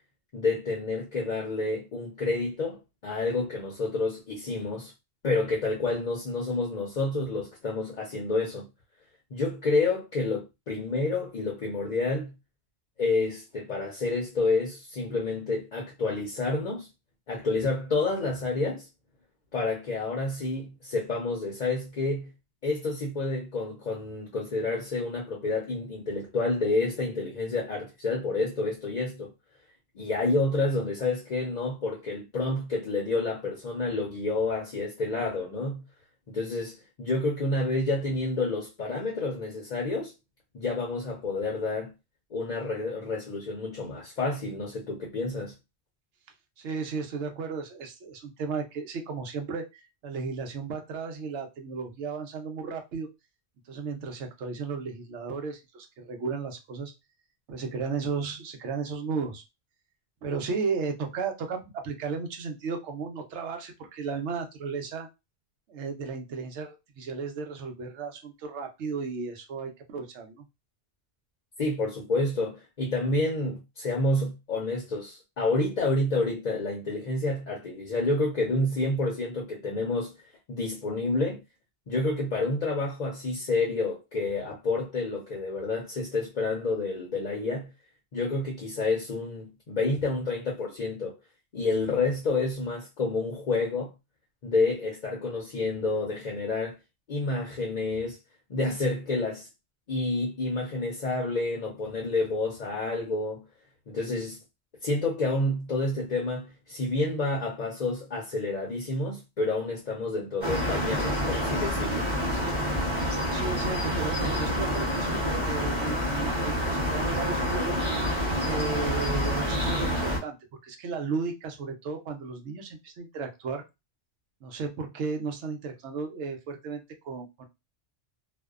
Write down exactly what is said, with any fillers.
de tener que darle un crédito a algo que nosotros hicimos, pero que tal cual no, no somos nosotros los que estamos haciendo eso. Yo creo que lo primero y lo primordial este, para hacer esto es simplemente actualizarnos, actualizar todas las áreas para que ahora sí sepamos de, ¿sabes qué? Esto sí puede con- con- considerarse una propiedad in- intelectual de esta inteligencia artificial por esto, esto y esto. Y hay otras donde, ¿sabes qué? No, porque el prompt que le dio la persona lo guió hacia este lado, ¿no? Entonces, yo creo que una vez ya teniendo los parámetros necesarios, ya vamos a poder dar una re- resolución mucho más fácil. No sé tú qué piensas. Sí, sí, estoy de acuerdo. Es, es- es un tema de que, sí, como siempre, la legislación va atrás y la tecnología avanzando muy rápido. Entonces, mientras se actualizan los legisladores y los que regulan las cosas, pues se crean esos, se crean esos nudos. Pero sí, eh, toca, toca aplicarle mucho sentido común, no trabarse, porque la misma naturaleza eh, de la inteligencia artificial es de resolver asuntos rápido y eso hay que aprovecharlo. Sí, por supuesto. Y también seamos honestos. Ahorita, ahorita, ahorita, la inteligencia artificial, yo creo que de un cien por ciento que tenemos disponible, yo creo que para un trabajo así serio que aporte lo que de verdad se está esperando del, de la I A, yo creo que quizá es un veinte a un treinta por ciento. Y el resto es más como un juego de estar conociendo, de generar imágenes, de hacer que las y imágenes hablen o ponerle voz a algo. Entonces, siento que aún todo este tema, si bien va a pasos aceleradísimos, pero aún estamos dentro del pañal, por así decirlo. Sí, es cierto, pero pues, esto va a crecer eh, y, y ahorita se pueden usar los juegos eh, eso es súper importante, porque es que la lúdica, sobre todo cuando los niños empiezan a interactuar, no sé por qué no están interactuando eh, fuertemente con, con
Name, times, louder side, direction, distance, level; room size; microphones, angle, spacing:
voice 1, 0.3-4.9 5.2-8.7 9.3-12.3 13.0-16.9 17.3-18.8 19.5-22.3 22.6-29.3 30.0-35.8 36.3-40.1 40.5-41.9 42.3-45.5 71.6-80.1 80.5-81.4 81.9-87.7 88.1-91.2 91.5-93.9 94.4-96.8 97.1-98.2 98.5-99.5 99.9-103.4 103.9-104.4 104.8-112.1, left 2 dB, 45° left, 0.6 m, -29 dB
voice 2, 46.6-53.1 53.7-56.9 57.5-59.4 60.2-65.1 65.7-70.5 113.3-117.8 118.4-120.4 120.6-123.6 124.4-127.4, right 5 dB, 80° right, 0.9 m, -34 dB
sound 1, 110.4-120.2, equal, 30° right, 0.8 m, -28 dB
2.5 x 2.1 x 2.3 m
omnidirectional pair, 1.2 m